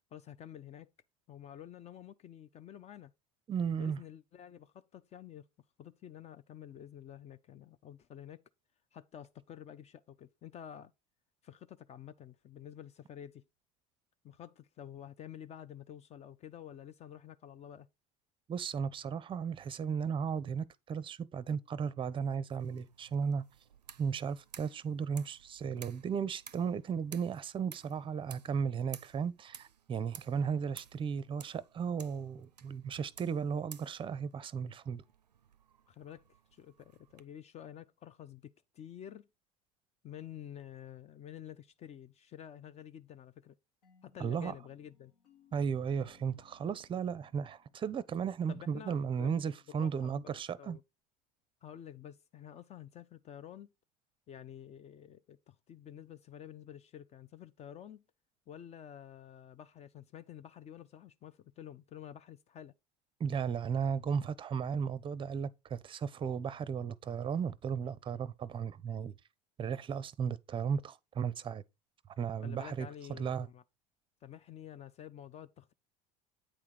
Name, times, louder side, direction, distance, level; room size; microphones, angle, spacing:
voice 1, 0.1-0.9 1.3-3.1 3.8-5.5 5.8-8.4 8.9-10.9 11.4-13.4 14.2-17.9 35.9-36.2 36.5-39.3 40.0-43.6 44.0-45.1 48.5-49.4 49.7-50.3 50.6-50.8 51.6-53.7 54.3-58.0 58.5-62.7 72.4-73.6 74.2-75.7, left 10 dB, 35° left, 0.5 m, -50 dB
voice 2, 3.5-4.0 18.5-23.4 24.0-35.0 44.2-44.5 45.5-50.8 63.2-69.1 69.6-71.6 72.2-72.9 73.2-73.5, right 6 dB, 25° right, 0.5 m, -35 dB
sound 1, 22.6-37.2, right 8 dB, 85° right, 0.5 m, -55 dB
sound 2, 43.8-48.9, left 5 dB, 75° left, 1.5 m, -67 dB
8.7 x 3.6 x 4.5 m
figure-of-eight pair, 70°, 20 cm